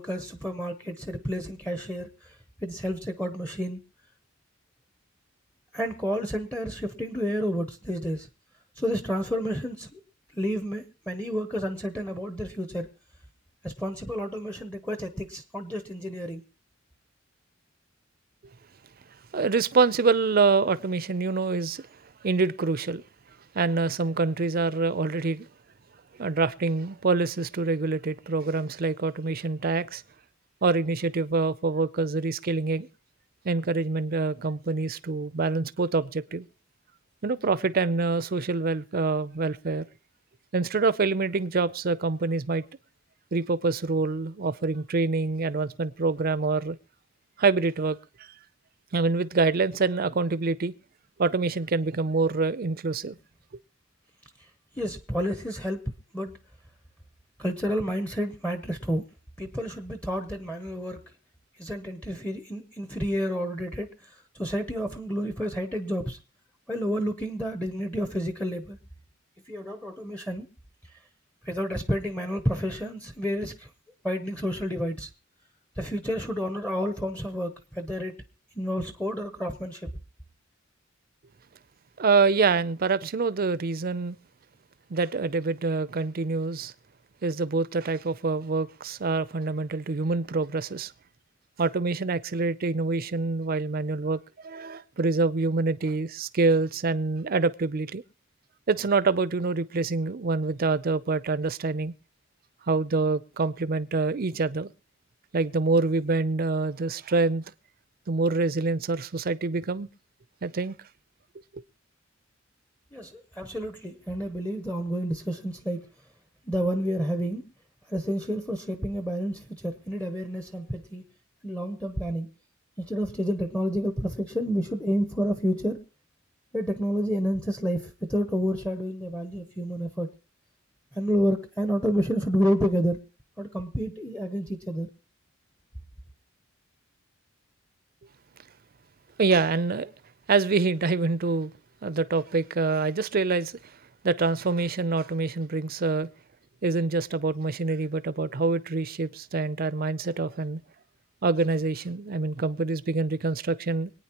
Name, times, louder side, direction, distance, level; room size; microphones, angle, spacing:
voice 1, 0.0-2.1 2.6-3.8 5.7-8.3 8.8-10.0 10.3-12.9 13.6-16.4 54.8-55.8 56.1-56.4 57.4-59.0 59.4-61.0 61.6-63.9 64.3-66.2 66.7-68.8 69.5-70.5 71.4-73.7 74.0-75.1 75.8-78.1 78.6-79.9 112.9-115.8 116.5-117.4 117.9-121.0 121.4-122.3 122.8-125.8 126.5-130.1 130.9-133.0 133.4-134.9, equal, 5° left, 0.8 m, -29 dB
voice 2, 19.3-21.9 22.2-23.0 23.5-25.5 26.2-30.0 30.6-32.9 33.4-36.5 37.2-39.8 40.5-42.6 43.3-46.8 47.4-48.0 48.9-50.7 51.2-53.2 82.0-84.2 84.9-86.7 87.2-90.9 91.6-98.0 98.7-101.9 102.7-104.7 105.3-107.4 108.1-109.9 110.4-110.7 139.2-139.9 140.3-141.5 141.8-143.6 144.0-146.1 146.6-150.6 151.2-153.9, right 3 dB, 50° right, 0.5 m, -26 dB
25.0 x 9.3 x 3.0 m
head